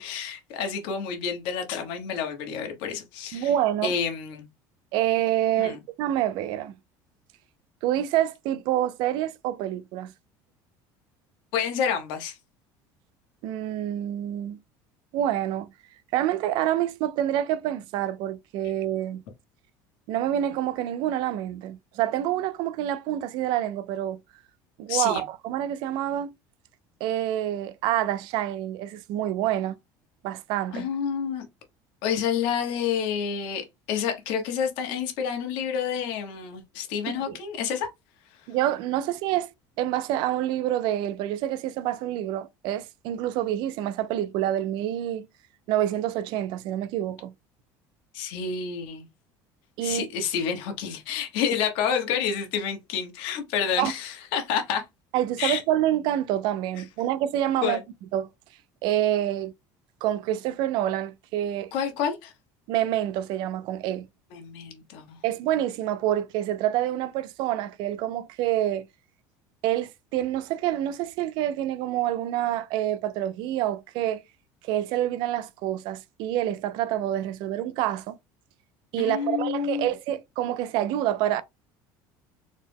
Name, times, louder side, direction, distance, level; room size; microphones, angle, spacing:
voice 1, 0.0-3.5 3.8-4.5 5.6-5.8 11.5-12.4 24.9-25.2 30.7-31.4 32.0-37.9 48.1-49.1 49.8-54.9 55.4-55.6 57.6-57.8 61.7-62.3 64.3-65.2 79.0-79.9, left 7 dB, 70° left, 1.1 m, -29 dB
voice 2, 3.3-3.9 4.9-6.7 7.8-10.1 13.4-14.6 15.1-15.7 16.1-19.2 20.1-24.2 24.8-26.3 27.0-29.8 30.2-30.9 37.3-37.4 38.5-39.5 39.8-45.3 45.7-47.3 49.8-50.1 53.8-53.9 55.1-57.8 58.1-58.3 58.8-59.5 60.0-61.7 62.7-64.1 65.2-68.9 69.6-74.2 74.6-78.2 78.9-81.4, right 12 dB, 60° right, 0.4 m, -27 dB
4.1 x 2.0 x 3.4 m
cardioid pair, 155°, 9 cm